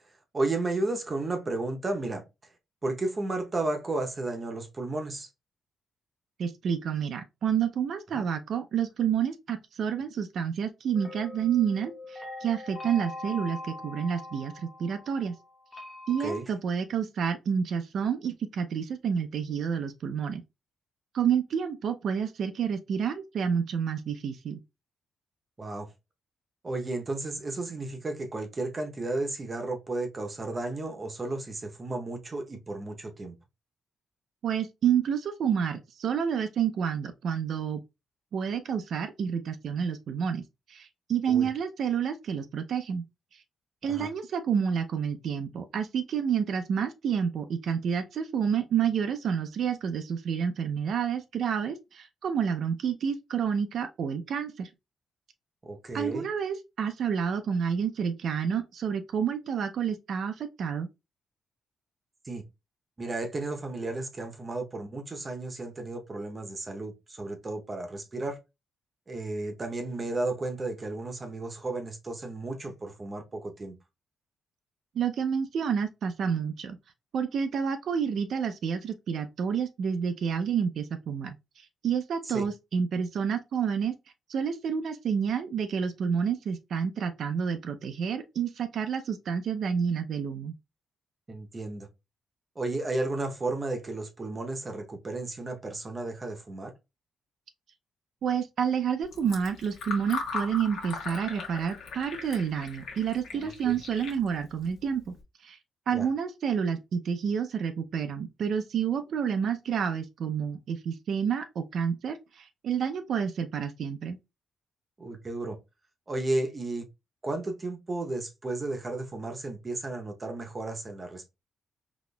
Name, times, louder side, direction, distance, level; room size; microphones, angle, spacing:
voice 1, 0.3-2.2 2.8-5.3 8.1-8.2 16.2-16.5 25.6-25.9 26.6-33.3 41.3-41.5 43.8-44.1 55.6-56.2 62.2-62.4 63.0-68.4 69.1-73.8 82.2-82.4 91.3-91.9 92.6-96.7 103.3-103.8 105.9-106.1 115.0-115.6 116.1-116.8 117.2-121.3, right 2 dB, 25° right, 0.7 m, -33 dB
voice 2, 6.4-15.4 16.1-20.4 21.1-24.6 34.4-37.8 38.3-40.4 40.7-43.0 43.8-54.7 55.9-60.9 75.0-76.8 77.1-83.9 84.3-90.5 98.2-105.1 105.4-105.6 105.9-114.2, right 7 dB, 65° right, 0.4 m, -29 dB
sound 1, 11.0-16.4, left 2 dB, 15° left, 1.0 m, -42 dB
Fill (with liquid), 99.0-105.2, left 4 dB, 80° left, 1.2 m, -39 dB
4.0 x 2.8 x 2.2 m
cardioid pair, 115°, 0 cm